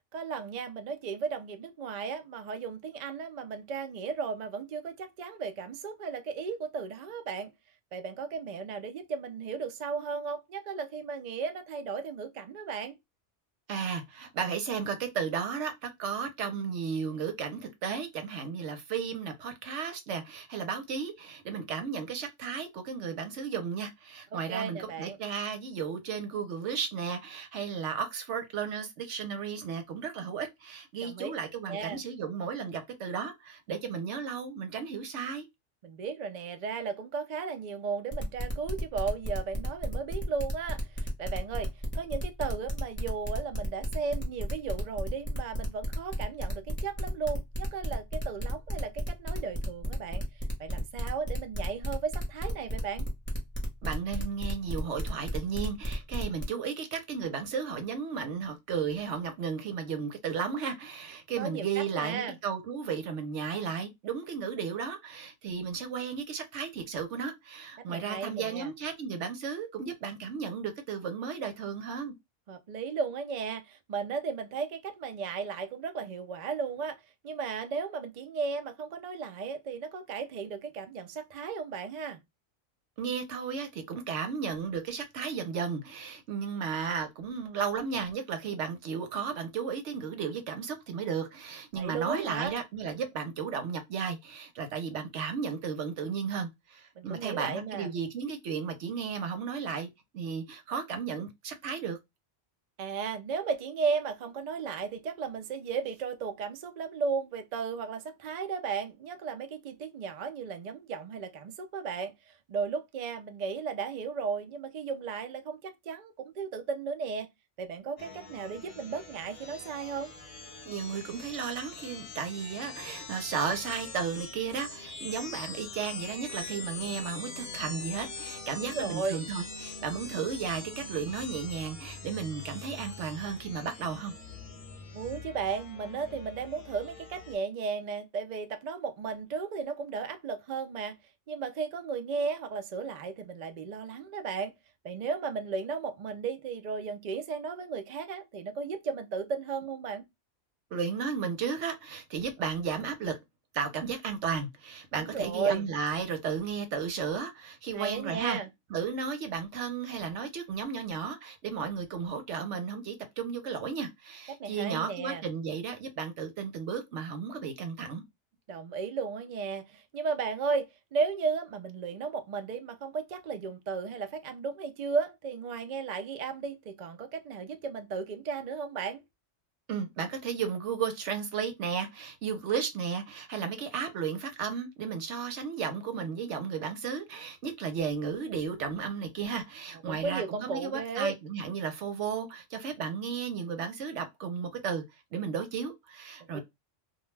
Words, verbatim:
Có lần nha, mình nói chuyện với đồng nghiệp nước ngoài á, mà họ dùng tiếng Anh á, mà mình tra nghĩa rồi mà vẫn chưa có chắc chắn về cảm xúc hay là cái ý của từ đó á bạn. Vậy bạn có cái mẹo nào để giúp cho mình hiểu được sâu hơn không? Nhất á là khi mà nghĩa nó thay đổi theo ngữ cảnh đó bạn. À, bạn hãy xem coi cái từ đó đó, nó có trong nhiều ngữ cảnh thực tế, chẳng hạn như là phim nè, podcast nè, hay là báo chí, để mình cảm nhận cái sắc thái của cái người bản xứ dùng nha. Ok Ngoài ra mình nè có thể bạn. tra ví dụ trên Googlish nè, hay là Oxford Learners Dictionaries nè, cũng rất là hữu ích. Ghi Đồng ý chú lại cái hoàn cảnh nha. sử dụng mỗi lần gặp cái từ đó, để cho mình nhớ lâu, mình tránh hiểu sai. Mình biết rồi nè, ra là cũng có khá là nhiều nguồn để mình tra cứu chứ bộ, giờ bạn nói mình mới biết luôn á. Vậy bạn ơi, có những cái từ á, mà dù á, là mình đã xem nhiều ví dụ rồi đi mà mình vẫn khó cảm nhận được cái chất lắm luôn, nhất á, là cái từ lóng hay là cái cách nói đời thường á bạn. Vậy làm sao á, để mình nhạy hơn với sắc thái này vậy bạn? Bạn nên nghe nhiều hội thoại tự nhiên, cái mình chú ý cái cách cái người bản xứ họ nhấn mạnh, họ cười hay họ ngập ngừng khi mà dùng cái từ lóng ha. Cái Có mình nhiều ghi cách lại mấy cái nha. câu thú vị rồi mình nhại lại đúng cái ngữ điệu đó, thì mình sẽ quen với cái sắc thái thiệt sự của nó. Cách Ngoài này ra hay tham gia nè. nhóm chat với người bản xứ cũng giúp bạn cảm nhận được cái từ vựng mới đời thường hơn. Hợp lý luôn á nha. Mình á thì mình thấy cái cách mà nhại lại cũng rất là hiệu quả luôn á. Nhưng mà nếu mà mình chỉ nghe mà không có nói lại á, thì nó có cải thiện được cái cảm nhận sắc thái không bạn ha? Nghe thôi á, thì cũng cảm nhận được cái sắc thái dần dần, nhưng mà cũng lâu lắm nha, nhất là khi bạn chịu khó bạn chú ý tới ngữ điệu với cảm xúc thì mới được. Nhưng Vậy mà luôn á nói lại hả? đó mới là giúp bạn chủ động nhập vai, là tại vì bạn cảm nhận từ vựng tự nhiên hơn. Mình Nhưng mà cũng theo nghĩ bạn vậy á, cái điều mà. gì khiến cái chuyện mà chỉ nghe mà không nói lại thì khó cảm nhận sắc thái được? À, nếu mà chỉ nghe mà không có nói lại thì chắc là mình sẽ dễ bị trôi tuột cảm xúc lắm luôn về từ hoặc là sắc thái đó bạn. Nhất là mấy cái chi tiết nhỏ như là nhấn giọng hay là cảm xúc đó bạn. Đôi lúc nha, mình nghĩ là đã hiểu rồi nhưng mà khi dùng lại lại không chắc chắn, cũng thiếu tự tin nữa nè. Vậy bạn có cái cách nào để giúp mình bớt ngại khi nói sai không? Nhiều người cũng thấy lo lắng khi tại vì á, ờ, sợ sai từ này kia đó, giống bạn y chang vậy đó, nhất là khi mà nghe mà hổng có thực hành gì hết, cảm Đúng giác nó bình thường rồi. thôi. Bạn muốn thử vài cái cách luyện nói nhẹ nhàng để mình cảm thấy an toàn hơn khi mà bắt đầu hông? Ủa chứ bạn, mình á thì mình đang muốn thử mấy cái cách nhẹ nhàng nè, tại vì tập nói một mình trước thì nó cũng đỡ áp lực hơn mà. Nhưng mà khi có người nghe hoặc là sửa lại thì mình lại bị lo lắng đó bạn. Vậy nếu mà mình luyện nói một mình đi thì rồi dần chuyển sang nói với người khác á thì nó có giúp cho mình tự tin hơn không bạn? Luyện nói mình trước á, thì giúp bạn giảm áp lực, tạo cảm giác an toàn. Bạn có thể ghi âm Rồi, lại rồi tự nghe, tự sửa. Khi hay á quen rồi ha, nha. thử nói với bạn thân hay là nói trước một nhóm nhỏ nhỏ để mọi người cùng hỗ trợ mình, không chỉ tập trung vô cái lỗi nha. Cách này Chia hay nhỏ cái quá nè. trình vậy đó, giúp bạn tự tin từng bước mà không có bị căng thẳng. Đồng ý luôn á nha. Nhưng mà bạn ơi, nếu như á, mà mình luyện nói một mình đi mà không có chắc là dùng từ hay là phát âm đúng hay chưa á, thì ngoài nghe lại ghi âm đi thì còn có cách nào giúp cho mình tự kiểm tra nữa không bạn? Ừm, bạn có thể dùng Google Translate nè, Youglish nè, hay là mấy cái app luyện phát âm để mình so sánh giọng của mình với giọng người bản xứ, nhất là về ngữ điệu, trọng âm này kia ha. Mà cũng Ngoài có ra nhiều cũng công có mấy cái cụ website ghê. chẳng hạn như là Fovo cho phép bạn nghe nhiều người bản xứ đọc cùng một cái từ để mình đối chiếu. Rồi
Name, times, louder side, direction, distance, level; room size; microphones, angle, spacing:
voice 1, 0.1-7.5 7.9-13.0 24.5-25.2 31.0-31.4 31.7-32.0 35.8-50.2 50.6-53.1 61.4-62.4 67.9-68.7 72.5-82.2 91.8-92.5 97.0-97.9 102.8-117.3 117.6-120.1 128.6-129.3 134.9-141.0 141.3-144.5 144.8-150.0 155.0-155.7 157.7-158.5 164.3-165.3 168.5-179.0 189.9-191.2 196.3-196.4, right 5 dB, 60° right, 0.4 m, -35 dB
voice 2, 13.7-35.5 53.8-72.1 83.0-99.9 100.1-102.0 120.7-134.1 150.7-153.2 153.5-158.4 158.7-168.0 179.7-194.8 195.1-196.4, right 6 dB, 80° right, 1.0 m, -34 dB
sound 1, 38.1-56.4, equal, 10° left, 0.7 m, -34 dB
sound 2, 118.0-137.3, left 3 dB, 50° left, 0.8 m, -43 dB
2.3 x 2.2 x 3.1 m
omnidirectional pair, 1.2 m